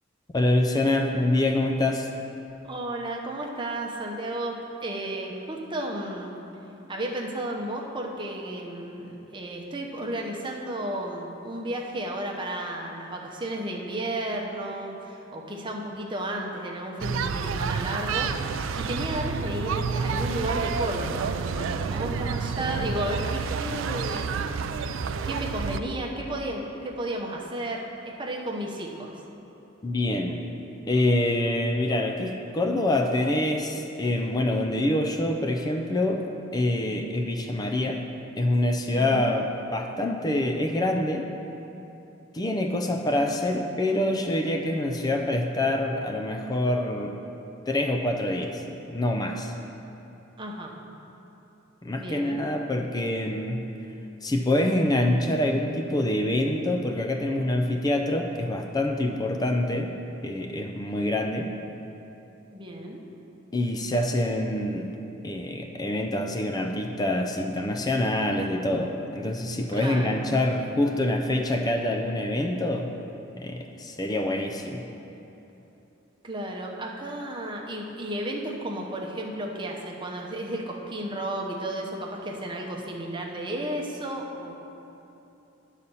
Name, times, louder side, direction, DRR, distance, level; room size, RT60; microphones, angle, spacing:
voice 1, 0.3-2.1 29.8-30.4 30.9-36.2 36.5-38.0 38.4-41.3 42.3-47.1 47.7-48.6 48.9-49.5 51.8-53.6 54.2-59.9 60.2-61.5 63.5-64.9 65.2-72.9 73.4-74.8, left 1 dB, 20° left, 4 dB, 0.4 m, -26 dB
voice 2, 2.6-6.3 6.9-24.3 25.2-29.2 38.9-39.3 50.4-50.8 52.0-52.4 62.5-63.0 69.7-70.2 76.2-84.5, right 1 dB, 25° right, -1 dB, 0.9 m, -33 dB
sound 1, 17.0-25.8, right 5 dB, 70° right, 0.4 m, -29 dB
9.3 x 4.1 x 6.9 m, 2.9 s
head